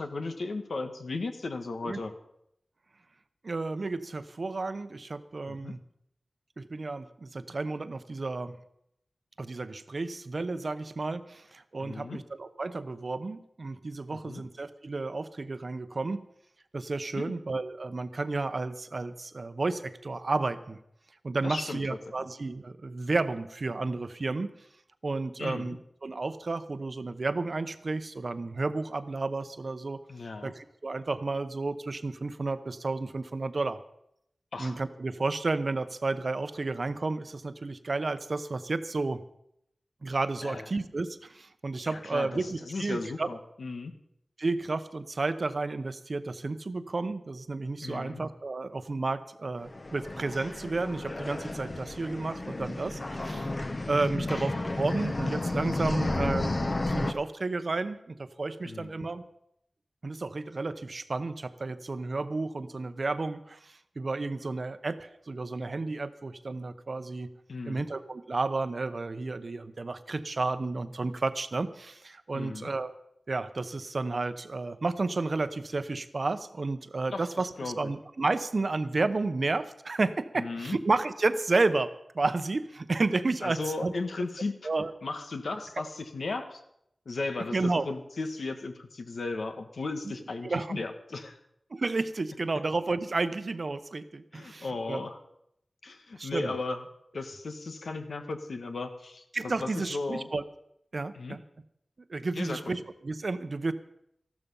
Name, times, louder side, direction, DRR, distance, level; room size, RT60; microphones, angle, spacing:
voice 1, 0.0-2.1 5.5-5.7 11.8-12.2 14.1-14.4 17.1-17.3 21.4-22.2 25.4-25.8 30.1-30.5 34.5-34.8 40.4-40.6 41.8-43.9 47.8-48.2 54.1-54.4 58.6-59.1 67.5-67.9 72.3-72.7 77.1-77.2 77.6-77.9 80.3-80.8 83.4-84.5 85.0-86.6 87.0-91.4 94.3-95.2 95.8-96.8 97.1-100.3 101.1-101.4 102.3-102.6, left 3 dB, 85° left, 6 dB, 1.4 m, -36 dB
voice 2, 3.4-5.8 6.6-8.5 9.4-16.3 16.7-20.8 21.2-24.5 25.0-25.8 26.0-30.0 30.4-33.8 34.6-39.2 40.0-43.3 44.4-59.2 60.0-67.3 67.6-72.9 73.3-83.9 84.6-84.9 87.5-87.8 90.4-90.8 91.7-95.0 96.1-96.5 99.3-100.4 100.9-101.4 102.1-103.7, right 3 dB, 55° right, 12 dB, 0.8 m, -32 dB
sound 1, 49.6-57.1, left 2 dB, 40° left, 1.2 m, -32 dB
14.0 x 12.5 x 5.5 m, 0.75 s
wide cardioid pair, 85°, 0 cm